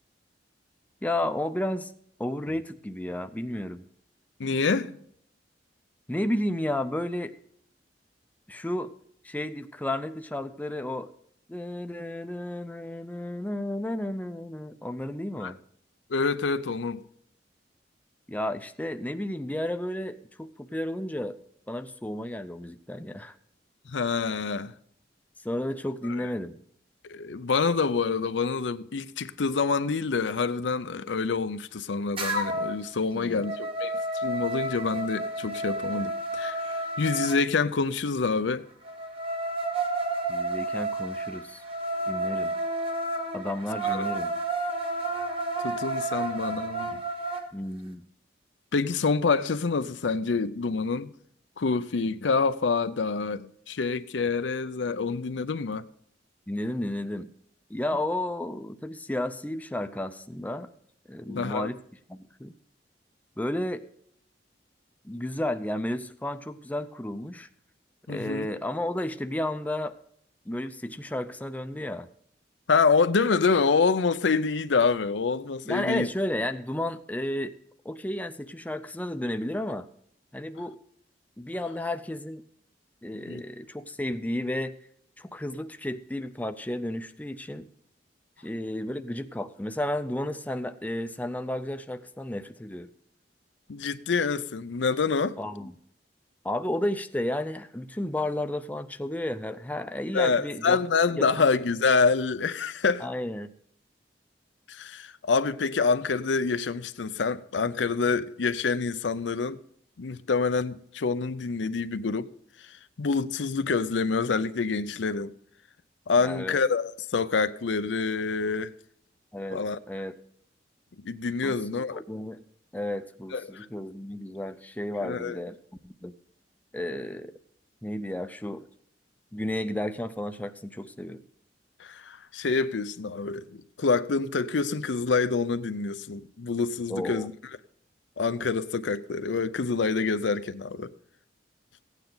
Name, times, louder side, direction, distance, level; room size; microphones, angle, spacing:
voice 1, 1.0-1.9 2.2-3.8 6.1-7.3 8.5-8.9 9.2-11.1 11.5-15.6 18.3-21.4 21.7-23.4 25.4-26.6 33.1-33.4 40.3-41.6 42.1-42.5 43.3-44.3 47.5-48.0 56.5-57.3 57.7-60.7 61.1-61.8 62.1-62.5 63.4-63.8 65.0-67.5 68.1-69.9 70.5-72.1 75.6-77.5 77.8-79.9 80.3-80.8 81.4-82.4 83.0-84.8 85.2-87.7 88.4-92.9 95.4-95.7 96.4-100.8 101.2-101.5 103.0-103.5 116.2-116.6 119.3-120.1 121.4-122.4 122.7-125.6 125.8-126.1 126.7-127.3 127.8-128.7 129.3-131.2 136.9-137.3, left 1 dB, 10° left, 0.5 m, -32 dB
voice 2, 4.4-5.0 15.4-15.5 16.1-17.0 23.9-24.7 26.1-26.3 27.1-38.6 43.8-44.1 45.6-47.0 48.7-51.1 51.6-55.8 61.3-61.7 68.1-68.5 72.7-76.1 83.3-83.4 93.7-95.4 100.1-103.1 104.7-109.6 110.0-112.3 113.0-115.3 116.1-118.7 119.5-119.8 121.0-122.0 123.3-123.7 125.0-125.4 131.8-137.3 138.2-140.9, left 4 dB, 90° left, 0.6 m, -27 dB
sound 1, 32.2-32.8 33.2-37.4 38.8-47.4, right 2 dB, 30° right, 1.4 m, -31 dB
15.5 x 9.1 x 3.9 m
head